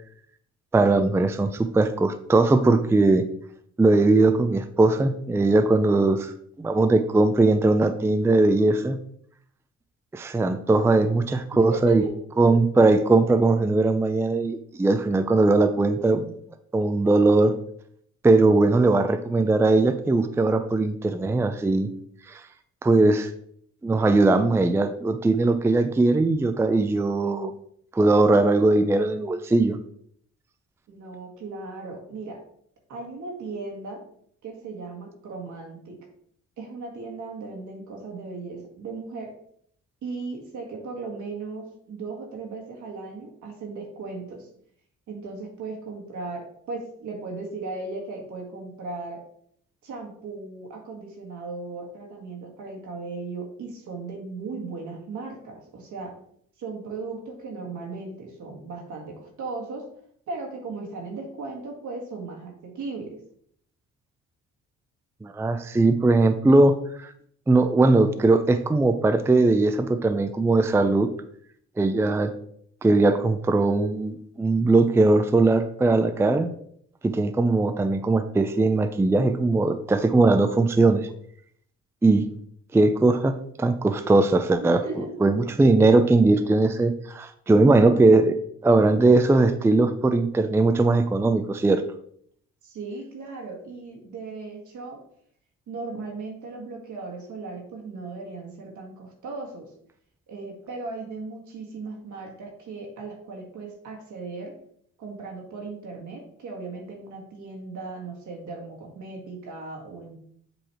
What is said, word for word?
Para las mujeres son súper costosos porque lo he vivido con mi esposa. Ella cuando vamos de compra y entra a una tienda de belleza, se antoja de muchas cosas y compra y compra como si no hubiera mañana y, y al final cuando veo la cuenta, con un dolor. Pero bueno, le va a recomendar a ella que busque ahora por internet, así pues nos ayudamos. Ella tiene lo que ella quiere y yo, ta- y yo puedo ahorrar algo de dinero en mi bolsillo. No, claro. Mira, hay una tienda que se llama Chromantic. Es una tienda donde venden cosas de belleza de mujer y sé que por lo menos dos o tres veces al año hacen descuentos. Entonces puedes comprar, pues le puedes decir a ella que ahí puede comprar champú, acondicionador, tratamientos para el cabello y son de muy buenas marcas. O sea, son productos que normalmente son bastante costosos, pero que como están en descuento, pues son más asequibles. Ah, sí, por ejemplo, no, bueno, creo es como parte de belleza, pero también como de salud. Ella quería compró un, un bloqueador solar para la cara que tiene como también como especie de maquillaje, como te hace como las dos funciones. Y qué cosa tan costosa, o sea, fue mucho dinero que invirtió en ese. Yo me imagino que habrán de esos estilos por internet mucho más económicos, ¿cierto? Sí, claro. Y de hecho, normalmente los bloqueadores solares pues no deberían ser tan costosos, eh, pero hay de muchísimas marcas que, a las cuales puedes acceder comprando por internet, que obviamente en una tienda, no sé, dermocosmética o en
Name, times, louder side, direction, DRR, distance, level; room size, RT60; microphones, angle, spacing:
voice 1, 0.7-3.3 3.8-6.3 6.6-9.0 10.1-12.0 12.4-16.3 16.7-17.5 18.2-21.9 22.3-22.4 22.8-23.3 23.8-27.5 27.9-29.8 65.2-67.1 67.5-71.1 71.8-72.3 72.8-76.5 77.0-81.1 82.0-82.3 82.7-84.8 85.2-88.4 88.6-91.8, right 2 dB, 10° right, 9 dB, 0.4 m, -20 dB
voice 2, 11.5-12.1 30.9-32.4 32.9-34.0 34.4-36.0 36.6-39.3 40.0-44.5 45.1-49.2 49.8-56.2 56.6-59.9 60.3-63.2 84.6-85.1 92.6-95.0 95.7-99.7 100.3-104.5 105.0-110.2, right 3 dB, 70° right, 1 dB, 1.9 m, -37 dB
7.8 x 3.2 x 4.3 m, 0.66 s
cardioid pair, 90°, 30 cm